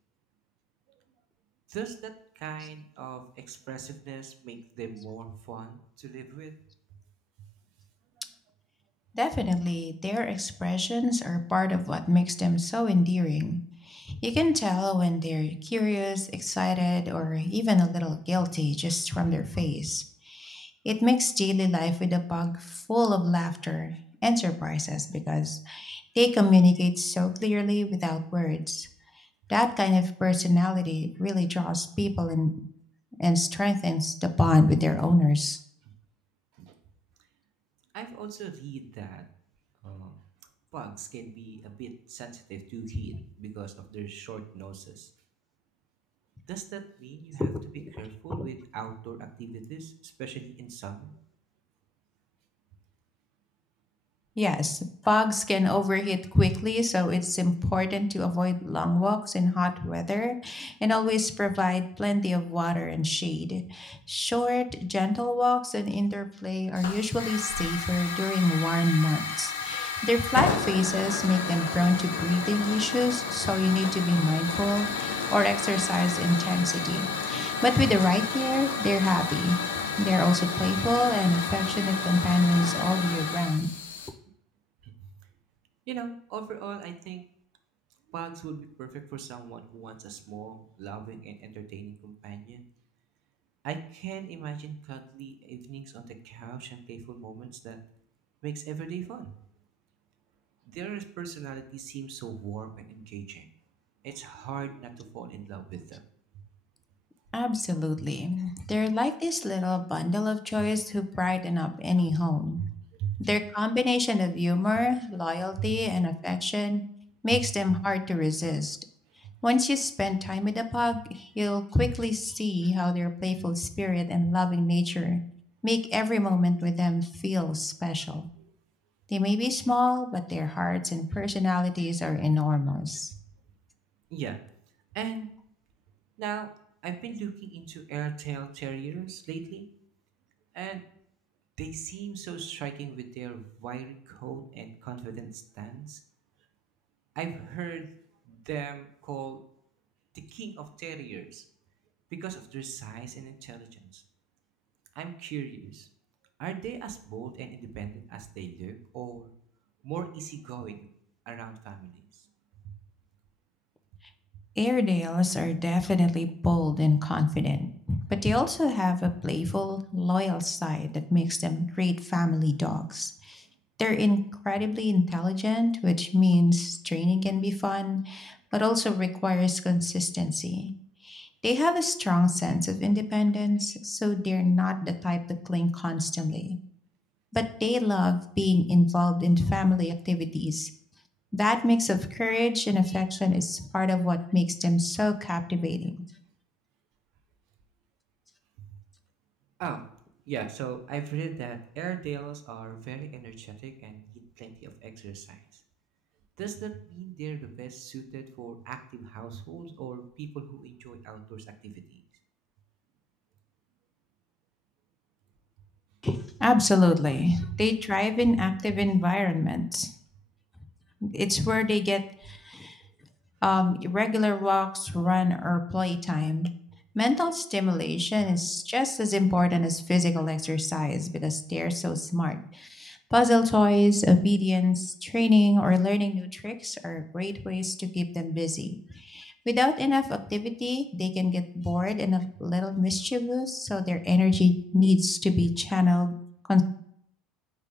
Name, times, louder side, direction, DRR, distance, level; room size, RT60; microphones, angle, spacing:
voice 1, 1.7-6.5 36.5-36.8 37.9-39.2 39.8-40.1 40.7-45.1 46.5-47.5 47.9-51.2 84.8-84.9 85.9-87.2 88.1-92.7 93.6-97.8 98.4-99.3 100.6-103.5 104.0-106.1 108.6-108.7 112.6-113.2 115.5-115.8 117.3-117.4 119.1-119.2 122.6-122.7 128.4-128.5 134.1-134.4 134.9-135.3 136.2-136.5 136.8-139.7 140.5-140.8 141.6-146.0 147.2-147.9 148.2-149.4 150.1-151.4 152.1-154.0 154.9-155.9 156.4-159.3 159.8-160.9 161.3-162.3 162.6-162.7 199.6-199.9 200.3-205.6 206.4-212.0 218.2-218.3, right 8 dB, 60° right, 9 dB, 0.6 m, -39 dB
voice 2, 9.1-13.6 13.9-23.9 24.2-28.9 29.5-32.5 33.2-35.6 47.4-47.6 48.3-48.5 54.4-54.8 55.0-79.6 80.0-83.7 107.3-112.6 113.2-116.8 117.2-118.8 119.4-125.2 125.6-128.3 129.1-133.1 164.6-173.4 173.8-174.2 174.5-180.7 181.0-185.2 185.4-186.6 187.3-190.7 191.3-195.9 216.0-219.9 221.0-222.8 223.4-226.5 226.9-246.1 246.5-246.6, left 2 dB, 10° left, 8 dB, 0.6 m, -26 dB
Hiss / Fire, 66.8-84.1, left 5 dB, 80° left, 0.6 m, -31 dB
4.5 x 3.3 x 3.5 m, 0.69 s
figure-of-eight pair, 70°, 0 cm